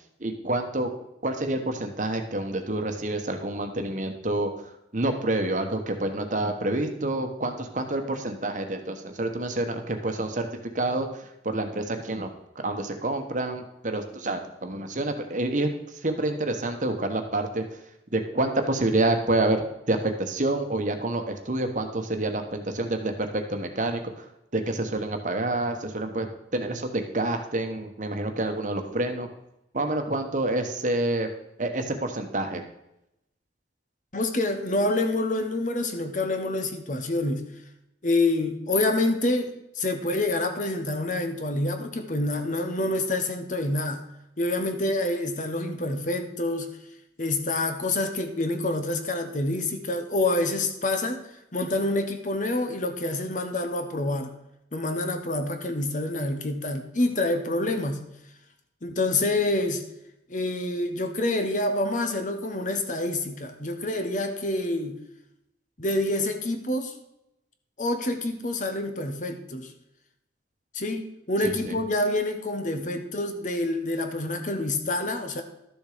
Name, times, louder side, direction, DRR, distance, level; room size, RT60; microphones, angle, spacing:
voice 1, 0.2-0.9 1.2-4.5 4.9-10.5 10.7-17.6 18.1-24.2 24.5-29.3 29.7-31.3 31.6-32.6 71.4-71.8, right 2 dB, 45° right, 6 dB, 1.2 m, -28 dB
voice 2, 34.1-37.5 38.0-44.0 44.4-46.7 47.2-51.2 51.5-54.3 54.7-58.0 58.8-59.8 60.3-65.0 65.8-66.9 67.8-69.7 70.7-75.4, left 2 dB, 45° left, 6 dB, 1.1 m, -27 dB
13.0 x 6.8 x 5.0 m, 0.85 s
head